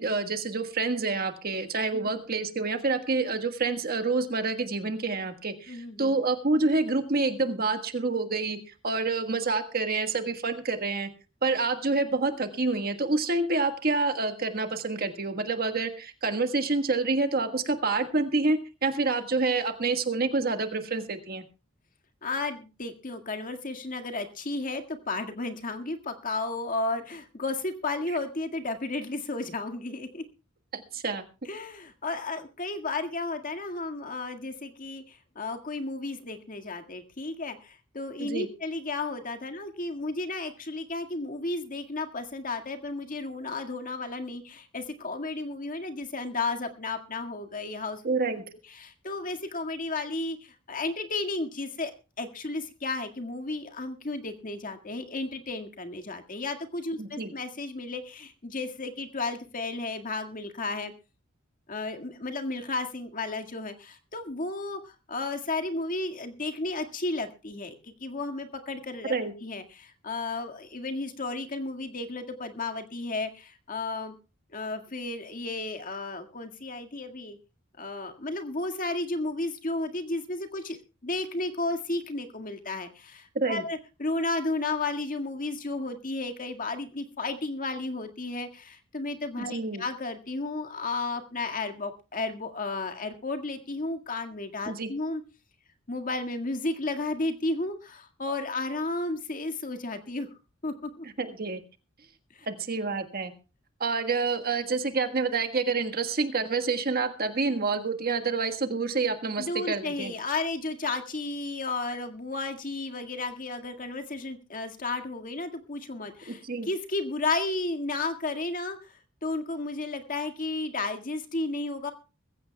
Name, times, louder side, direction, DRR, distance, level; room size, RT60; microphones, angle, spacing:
voice 1, 0.0-8.6 8.8-11.1 11.4-21.4 30.7-31.2 38.2-38.5 48.0-48.4 57.0-57.3 69.1-69.3 83.3-83.6 89.5-89.8 94.7-94.9 101.2-101.6 102.5-103.3 103.8-110.1 116.5-116.7, right 3 dB, 45° right, 7 dB, 1.6 m, -28 dB
voice 2, 5.7-6.2 22.2-30.2 31.5-48.0 48.7-51.9 52.2-60.9 61.7-69.1 69.4-74.1 74.5-77.4 77.8-95.2 95.9-100.3 100.6-101.1 102.3-102.5 109.4-121.9, left 2 dB, 40° left, 6 dB, 1.8 m, -33 dB
22.0 x 15.0 x 2.3 m, 0.32 s
head